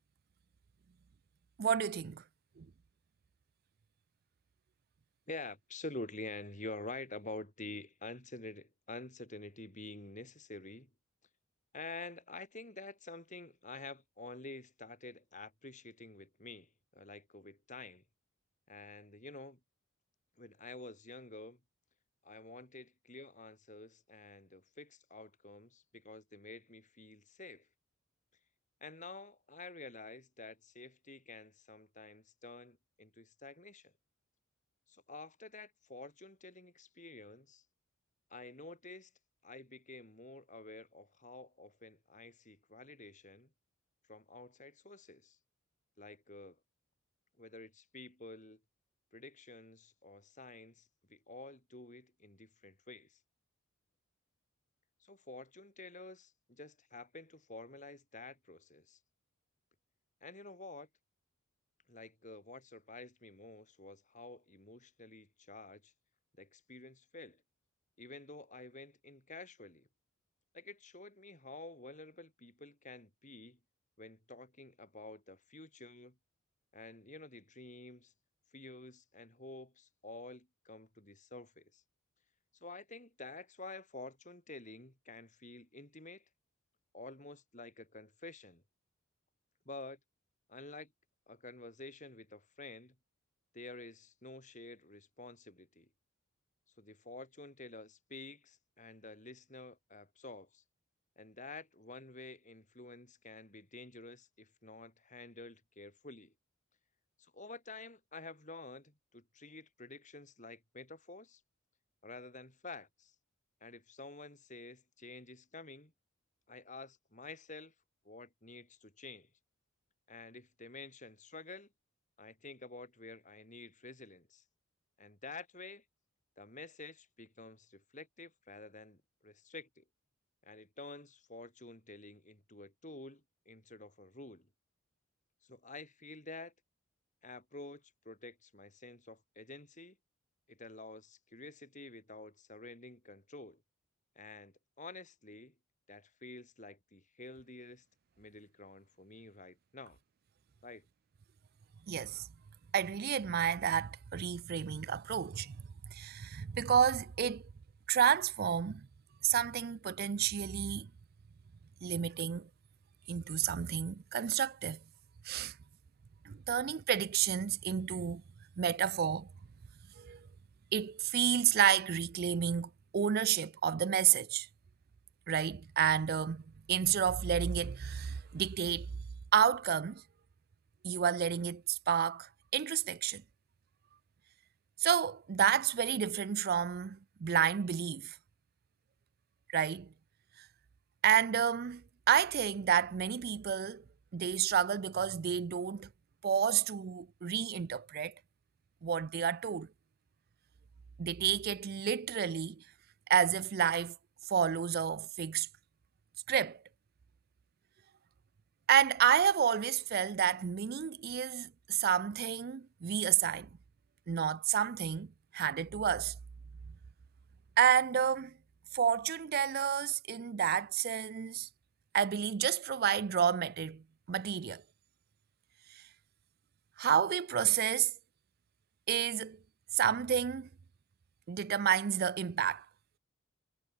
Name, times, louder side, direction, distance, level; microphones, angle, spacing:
voice 1, 1.6-2.2 2.6-2.7 151.9-152.2 152.7-155.6 155.9-157.4 157.9-158.9 159.2-160.9 161.8-162.5 163.1-164.8 165.3-165.5 166.3-168.2 168.6-169.3 170.0-170.2 170.7-174.5 175.3-176.4 176.7-178.9 179.3-180.0 180.8-183.2 184.8-188.2 189.5-189.9 191.0-193.8 194.1-195.9 196.2-198.1 198.8-199.7 201.0-202.6 203.1-203.9 204.3-205.5 206.3-206.6 208.7-213.5 214.1-216.1 217.6-218.3 218.7-221.5 221.9-224.6 226.8-227.9 228.9-229.4 229.7-230.5 231.3-232.6, right 8 dB, 45° right, 0.4 m, -30 dB
voice 2, 5.3-10.9 11.7-18.0 18.7-19.6 20.4-21.6 22.2-27.7 28.8-33.9 34.9-37.6 38.3-39.1 39.4-43.5 44.1-45.4 46.0-46.6 47.4-48.6 49.1-53.2 55.0-59.0 60.2-60.9 61.9-65.9 66.4-67.4 68.0-69.9 70.5-73.6 74.0-76.1 76.7-78.1 78.5-81.8 82.6-86.2 86.9-88.6 89.6-90.0 90.5-90.9 91.3-92.9 93.5-95.9 96.8-100.6 101.2-106.3 107.2-111.4 112.0-113.1 113.6-115.9 116.5-117.7 118.0-119.3 120.1-121.7 122.2-124.4 125.0-125.8 126.4-129.0 129.2-129.8 130.4-134.5 135.4-136.5 137.2-140.0 140.5-143.6 144.2-145.5 145.9-147.8 148.2-150.0 150.6-150.9, left 2 dB, 35° left, 6.4 m, -49 dB
head